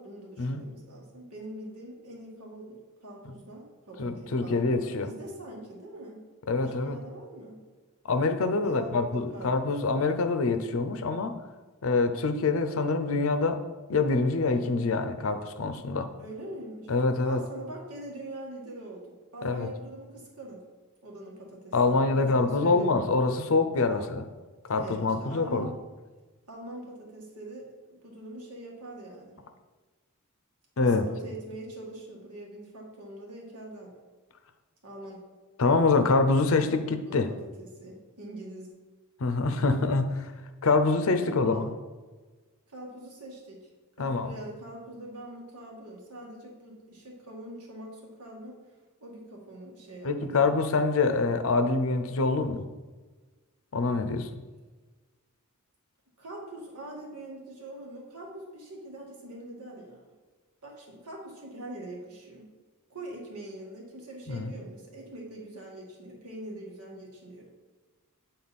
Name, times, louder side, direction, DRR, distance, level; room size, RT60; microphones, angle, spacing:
voice 1, 0.0-6.2 6.6-7.6 8.6-9.9 16.2-16.9 17.2-20.6 21.0-23.0 23.9-24.1 24.8-25.8 26.5-29.4 30.8-34.0 34.8-35.2 37.1-38.7 41.2-41.8 42.7-43.7 44.0-48.6 49.0-50.4 56.2-60.1 60.6-62.5 62.9-67.6, right 1 dB, 85° right, -2 dB, 1.8 m, -43 dB
voice 2, 4.0-5.1 6.5-7.0 8.0-11.3 11.8-13.6 13.9-16.1 16.9-17.4 19.4-19.7 21.7-24.2 24.7-25.7 30.8-31.0 35.6-37.3 39.2-40.3 40.6-41.6 44.0-44.3 50.0-52.6 53.7-54.3 64.3-64.5, left 3 dB, 65° left, 8 dB, 0.6 m, -25 dB
8.6 x 3.9 x 4.1 m, 1.3 s
head